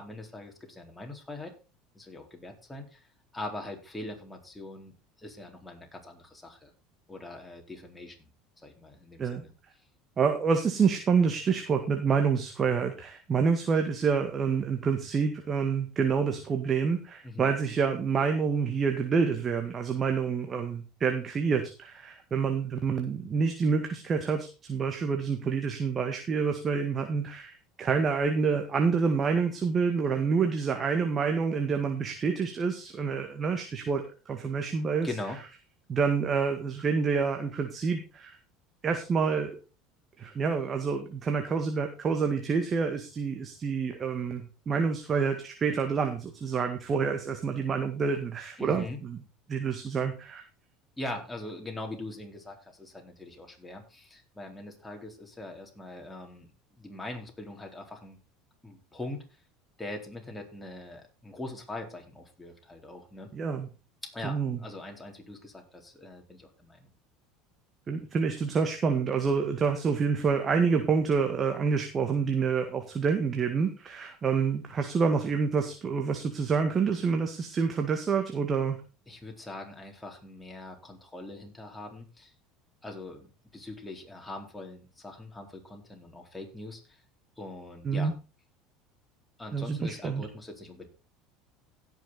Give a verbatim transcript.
Am Ende des Tages gibt es ja eine Meinungsfreiheit, die soll ja auch gewährt sein, aber halt Fehlinformation ist ja nochmal eine ganz andere Sache. Oder äh, Defamation, sag ich mal, in dem ja. Sinne. Was ist ein spannendes Stichwort mit Meinungsfreiheit? Meinungsfreiheit ist ja ähm, im Prinzip ähm, genau das Problem, mhm. weil sich ja Meinungen hier gebildet werden, also Meinungen ähm, werden kreiert. Wenn man, wenn man nicht die Möglichkeit hat, zum Beispiel bei diesem politischen Beispiel, was wir eben hatten, keine eigene andere Meinung zu bilden oder nur diese eine Meinung, in der man bestätigt ist, eine, ne, Stichwort Confirmation Bias, genau. dann äh, reden wir ja im Prinzip erstmal, ja, also von der Kausalität her ist die, ist die ähm, Meinungsfreiheit später dran, sozusagen. Vorher ist erstmal die Meinung bilden, oder? Mhm. Wie würdest du sagen? Ja, also genau wie du es eben gesagt hast, ist halt natürlich auch schwer, weil am Ende des Tages ist ja erstmal ähm, die Meinungsbildung halt einfach ein, ein Punkt, der jetzt im Internet eine, ein großes Fragezeichen aufwirft halt auch, ne? Ja. Ja, mhm. also eins zu eins, wie du es gesagt hast, äh, bin ich auch der Meinung. Finde ich total spannend. Also da hast du auf jeden Fall einige Punkte äh, angesprochen, die mir auch zu denken geben. Ähm, hast du da noch irgendwas, was du zu sagen könntest, wie man das System verbessert? Oder? Ich würde sagen, einfach mehr Kontrolle hinter haben. Also bezüglich äh, harmvollen Sachen, harmful Content und auch Fake News. Und mhm. ja, ansonsten ja, ist Algorithmus jetzt nicht unbedingt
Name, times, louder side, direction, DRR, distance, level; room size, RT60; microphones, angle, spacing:
voice 1, 0.0-1.5 1.9-3.1 3.3-4.9 5.2-6.7 7.1-8.3 8.6-9.5 17.2-17.6 35.0-35.4 48.6-49.0 51.0-58.2 58.6-59.2 59.8-63.3 64.0-66.9 79.1-82.3 82.8-87.0 87.4-88.1 89.4-90.9, left 2 dB, 10° left, 1 dB, 4.1 m, -42 dB
voice 2, 10.2-35.1 35.9-38.4 38.8-39.6 40.2-49.2 49.5-50.4 63.3-63.7 64.2-64.6 67.9-78.8 87.8-88.1 89.5-90.3, right 5 dB, 35° right, 5 dB, 1.9 m, -28 dB
16.5 x 6.5 x 4.1 m, 0.31 s
hypercardioid pair, 80°, 0 cm